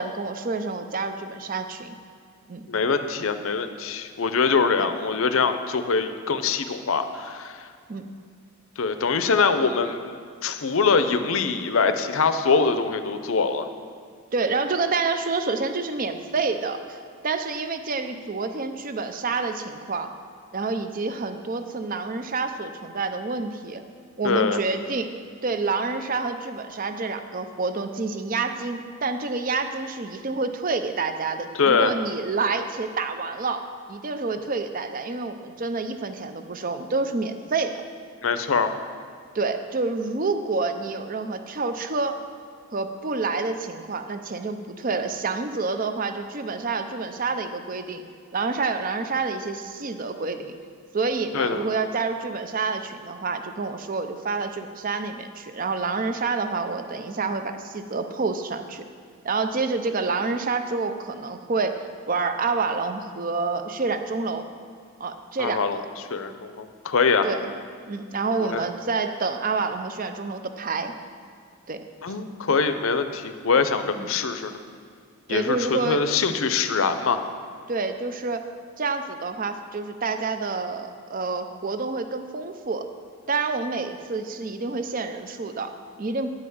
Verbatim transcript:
跟我说一声，我加入剧本杀群。嗯，没问题啊，没问题。我觉得就是这样，我觉得这样就会更系统化。嗯，对，等于现在我们除了盈利以外，其他所有的东西都做了。对，然后就跟大家说，首先这是免费的，但是因为鉴于昨天剧本杀的情况，然后以及很多次狼人杀所存在的问题，我们决定对狼人杀和剧本杀这两个活动进行押金，但这个押金是一定会退给大家的。如果你来且打完了，一定是会退给大家，因为我们真的一分钱都不收，我们都是免费的。没错。对，就是如果你有任何跳车和不来的情况，那钱就不退了。详则的话，就剧本杀有剧本杀的一个规定，狼人杀有狼人杀的一些细则规定。所以呢，如果要加入剧本杀的群的话，就跟我说，我就发到剧本杀那边去。然后狼人杀的话，我等一下会把细则 post 上去。然后接着这个狼人杀之后，可能会玩阿瓦隆和血染钟楼，哦，这两个。阿瓦隆、血染钟楼，可以啊。对，嗯，然后我们在等阿瓦隆和血染钟楼的牌。对。嗯，可以，没问题。我也想这么试试，也是纯粹的兴趣使然嘛。对，就是。这样子的话，就是大家的呃活动会更丰富。当然，我们每一次是一定会限人数的，一定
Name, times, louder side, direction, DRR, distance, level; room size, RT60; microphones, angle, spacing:
voice 1, 0.0-2.0 2.5-2.6 4.8-5.0 7.9-8.1 14.3-17.0 17.2-20.2 20.5-23.8 24.2-25.1 25.4-37.8 39.3-42.2 42.7-48.0 48.3-50.5 50.9-58.8 59.2-64.4 65.0-65.8 67.2-67.5 67.8-70.9 71.7-71.8 74.0-74.1 75.3-76.1 77.7-78.5 78.8-82.9 83.3-85.7 86.0-86.3, right 4 dB, 40° right, 8 dB, 0.6 m, -28 dB
voice 2, 2.7-7.7 8.8-10.1 10.4-13.7 24.2-24.6 31.5-31.9 38.2-38.7 51.3-51.6 65.4-65.8 66.1-67.3 68.5-68.6 72.0-74.6 75.3-77.2, left 5 dB, 65° left, 9 dB, 0.6 m, -23 dB
10.0 x 5.6 x 7.8 m, 2.1 s
head